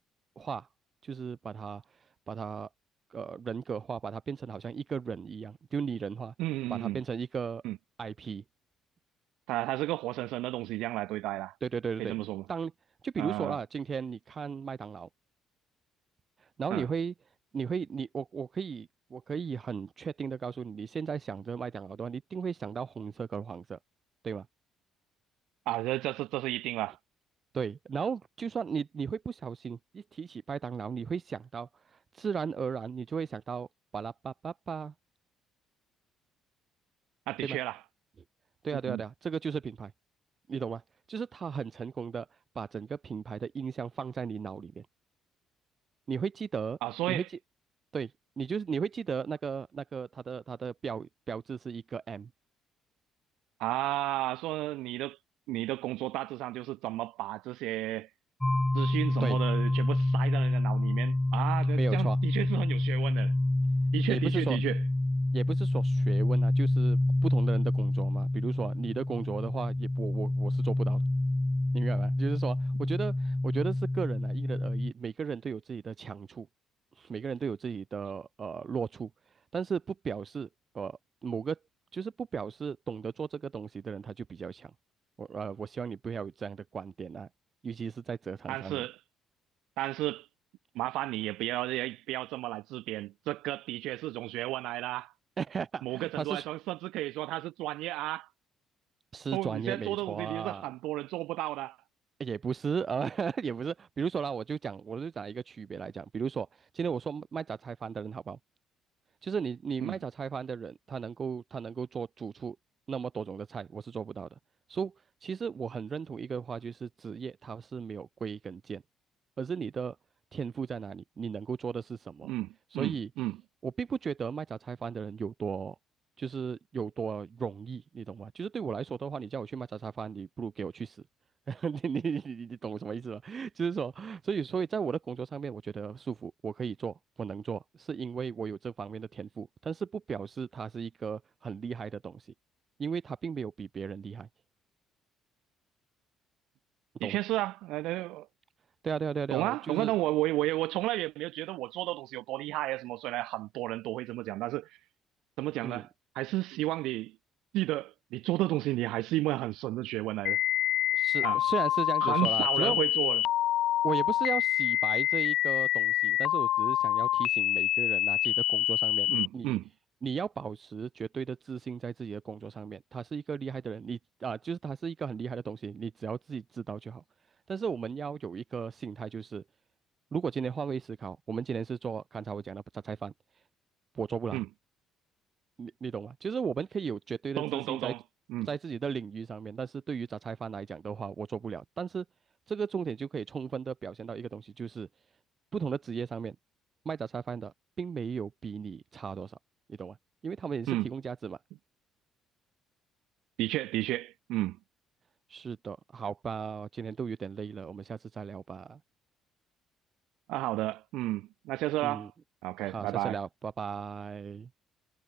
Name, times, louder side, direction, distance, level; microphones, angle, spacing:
voice 1, 0.4-0.7 1.0-2.7 3.1-6.3 6.7-7.6 8.0-8.4 11.6-12.2 12.5-12.7 13.0-15.1 16.4-17.1 17.5-23.8 24.2-24.5 27.5-33.7 33.9-34.9 37.4-37.6 38.6-39.9 40.5-40.8 41.1-44.9 46.1-46.8 47.1-47.4 47.9-52.3 59.2-59.4 61.8-62.2 64.1-64.6 65.3-71.0 71.7-76.5 77.0-80.5 80.7-81.6 81.9-84.7 85.2-87.3 87.6-88.9 95.4-96.5 99.1-100.7 102.2-108.4 109.2-112.6 112.9-114.3 114.7-114.9 115.2-118.8 119.4-120.0 120.3-122.3 122.7-123.1 123.6-125.8 126.2-131.0 131.5-142.3 142.8-144.3 147.0-147.2 148.8-149.9 155.6-155.8 160.9-162.8 163.8-169.6 170.0-177.0 177.5-179.4 180.1-183.1 183.9-184.4 185.6-187.9 188.4-192.1 192.5-194.9 195.5-196.4 196.9-199.4 199.7-200.0 200.2-201.4 205.3-208.8 211.8-212.1 212.6-214.5, right 6 dB, 35° right, 3.6 m, -36 dB
voice 2, 6.4-7.0 7.6-7.8 9.5-11.5 12.0-12.4 13.2-13.6 16.7-16.9 25.6-27.0 37.3-37.8 38.9-39.0 46.8-47.3 53.6-55.2 55.5-58.1 58.7-63.3 63.9-64.8 88.5-89.0 89.8-90.3 90.7-95.1 95.8-98.3 99.3-101.8 109.8-110.0 122.2-122.5 122.7-123.4 147.0-148.3 149.3-154.8 155.4-155.9 156.1-157.1 157.5-160.4 161.2-161.4 162.0-163.2 169.1-169.6 184.3-184.4 187.4-188.0 188.3-188.5 200.7-200.9 203.4-204.6 210.3-212.1 212.4-213.2, right 17 dB, 90° right, 1.5 m, -33 dB
sound 1, 58.4-74.9, left 1 dB, 10° left, 0.7 m, -28 dB
sound 2, 160.3-169.3, left 13 dB, 70° left, 1.8 m, -27 dB
cardioid pair, 120°, 0 cm